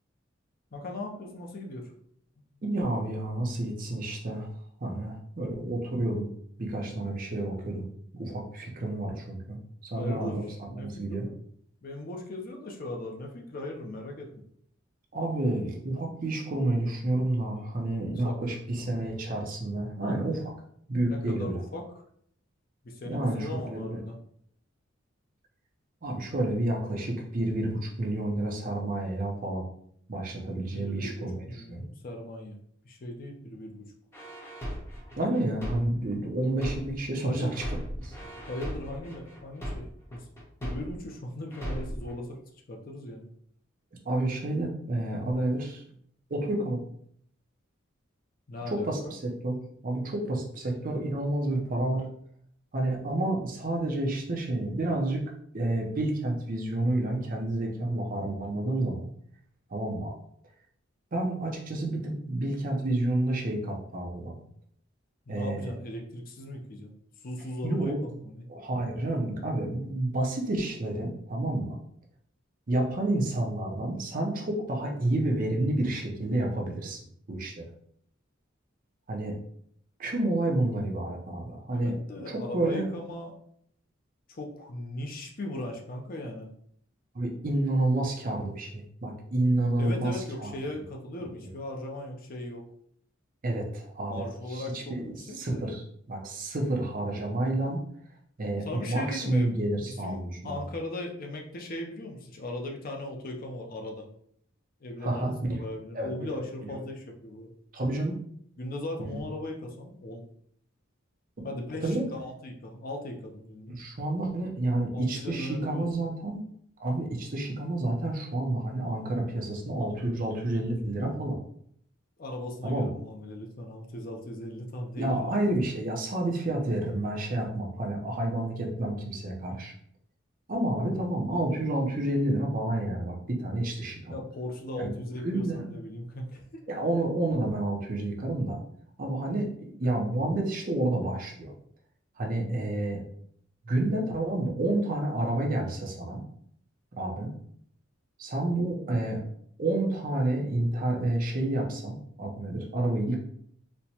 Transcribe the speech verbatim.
Kanka ne yapıyorsun? Nasıl gidiyor? İyi abi ya nasıl gitsin işte. Hani böyle oturuyordum. Birkaç tane bir şeye bakıyordum. Ufak bir fikrim var çünkü. Sen ne Hayırdır? yapıyorsun? Ne Nasıl gidiyor? fikri? Benim boş geziyor da şu aralar. Ne fikri? Hayırdır? Merak ettim. Abi ufak bir iş kurmayı düşünüyorum da hani Ufak. yaklaşık bir sene içerisinde. Hani ufak. Ne Büyük değil kadar öyle. ufak? Bir sene Yani kısa çok değil öyle. zamanlarında. Abi şöyle bir yaklaşık bir bir buçuk milyon lira sermayeyle falan başlatabileceğim bir Bir, iş bir kurmayı buçuk milyon düşünüyorum. sermaye. Bir şey değil. Bir, bir buçuk. Yani yani hani bir on beş yirmi kişiye sorsak Hayır. çıkarız. Hayırdır? Hangi, hangi şey? Biz bir, bir buçuk şu anda bir numarası zorlasak çıkartırız yani. Abi şeyde e, adı nedir? Oto yıkama. Ne Çok basit bir alaka? sektör. Abi çok basit bir sektör. İnanılmaz bir para var. Hani ama sadece işte şey birazcık e, Bilkent vizyonuyla kendi zekamla harmanladığım zaman tamam mı abi? Ben açıkçası bir tık Bilkent vizyonunda şey kattı abi bana. Ne yapacaksın? E, Elektriksiz mi yıkayacaksın? Susuz araba yok. yapmadın mı? Hayır canım. Abi basit işleri tamam mı? Yapan insanlardan sen çok daha iyi ve verimli bir şekilde yapabilirsin bu işleri. Hani tüm olay bundan ibaret abi. Hani Evet de çok araba böyle yıkama çok niş bir branş kanka yani. ve inanılmaz kârlı bir şey. Bak Evet evet, inanılmaz yok kârlı şeye katılıyorum. bir Hiçbir şey. harcaman yok, şey yok. Evet abi Marj olarak çok hiçbir yüksek sıfır. de. Bak sıfır harcamayla e, Sana bir şey diyeyim maksimum mi? gelir Bizim sağlıyorsun abi. Ankara'da Emek'te şey biliyor musun? Hiç arada bir tane oto yıkama var arada. Evlerin Haha arasında biliyorum. bayağı bilen. O Evet bile biliyorum aşırı fazla biliyorum. iş yapıyor bu arada. Tabii canım. Günde zaten Yani, on araba yıkasan on. Hadi beş yıka, tabii altı yıka. altı yıkadın günde. şu anda hani yani On iç dış litre yıkama veriyorsun. zaten abi iç dış yıkama zaten şu anda hani Ankara piyasasında altı yüz altı yüz elli lira falan. Arabasına göre Tamam. muamele lütfen. altı yüz altı yüz elli tam Ya değil. ayrı bir şey ya sabit fiyat veririm ben şey yapmam hani hayvanlık etmem kimseye karşı. Ama abi tamam altı yüz altı yüz elli lira bana yani bak bir tane iç dış yıkama. Ya Porsche'da Yani altı yüze günde yıkıyorsan ne bileyim kanka. ya onu, onu da ben altı yüze yıkarım da. Ama hani ya muhabbet işte orada başlıyor. Hani e, günde tamam mı on tane araba gelse sana abi sen bu e, on tane inter, e, şey yapsan adı nedir arabayı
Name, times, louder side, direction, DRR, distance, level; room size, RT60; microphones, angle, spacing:
voice 1, 0.7-1.8 9.9-10.4 10.7-11.3 11.8-14.3 18.1-18.4 21.1-21.8 22.8-24.2 30.7-32.6 32.8-33.8 37.2-37.5 38.5-39.9 40.1-40.2 40.6-42.4 42.7-43.3 48.5-49.1 65.3-66.9 67.2-68.4 81.7-83.3 84.3-86.5 89.8-92.6 94.1-95.6 98.7-99.6 99.9-104.1 104.8-107.5 108.6-110.2 111.4-113.8 114.9-115.9 122.2-125.3 134.1-136.4, left 1 dB, 45° left, 1 dB, 0.5 m, -38 dB
voice 2, 2.6-4.5 4.8-6.3 6.6-7.9 8.1-9.6 9.8-10.4 10.7-11.2 15.1-20.5 20.9-21.6 23.1-24.0 26.0-29.6 30.1-31.8 35.2-37.7 38.0-38.1 44.1-45.8 46.3-46.8 48.7-49.6 49.8-52.0 52.7-55.2 55.5-59.1 59.7-60.1 61.1-64.4 65.3-65.7 67.6-68.0 68.5-71.8 72.7-77.0 77.3-77.6 79.1-79.4 80.0-81.9 82.3-82.9 87.1-90.5 91.4-91.5 93.4-95.8 96.1-97.8 98.4-100.7 105.0-105.3 105.9-106.1 106.6-106.8 107.7-108.1 109.0-109.2 111.4-111.5 111.8-112.1 113.7-116.4 116.8-121.4 122.6-123.0 125.0-129.7 130.5-134.2 134.8-134.9 135.2-135.7 136.7-138.6 139.0-139.5 139.8-141.5 142.2-143.0 143.6-146.2 146.9-147.3 148.2-149.2 149.6-153.2, right 1 dB, 45° right, 0 dB, 0.6 m, -29 dB
sound 1, 34.1-37.1 37.5-41.1 41.5-42.1, equal, 15° left, 1.0 m, -37 dB
4.3 x 2.2 x 2.8 m, 0.66 s
head